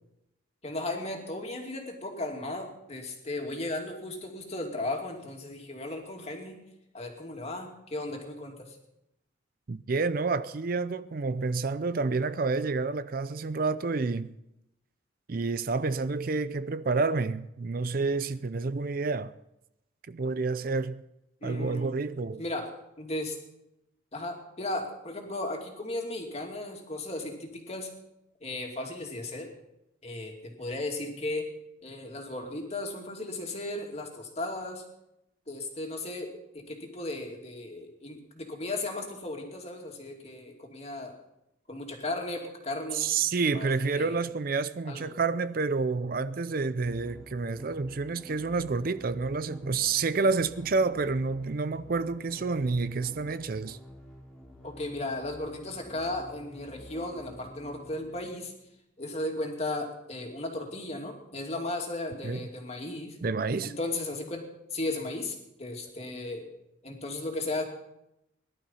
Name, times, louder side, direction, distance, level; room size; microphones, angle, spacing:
voice 1, 0.6-6.6 6.9-8.8 21.4-21.9 22.4-22.7 23.0-23.4 24.1-27.9 28.4-29.5 30.0-31.5 31.8-34.8 35.5-41.2 41.7-43.2 43.5-44.2 44.9-45.1 54.6-58.5 59.0-63.2 63.6-64.4 64.7-66.5 66.8-67.6, left 2 dB, 35° left, 2.5 m, -35 dB
voice 2, 9.7-14.3 15.3-19.3 20.1-21.0 21.4-22.4 42.9-53.8 62.2-62.4 63.2-63.7, right 4 dB, 45° right, 0.5 m, -29 dB
sound 1, 46.8-58.8, equal, 5° left, 3.1 m, -50 dB
18.5 x 12.0 x 5.7 m
head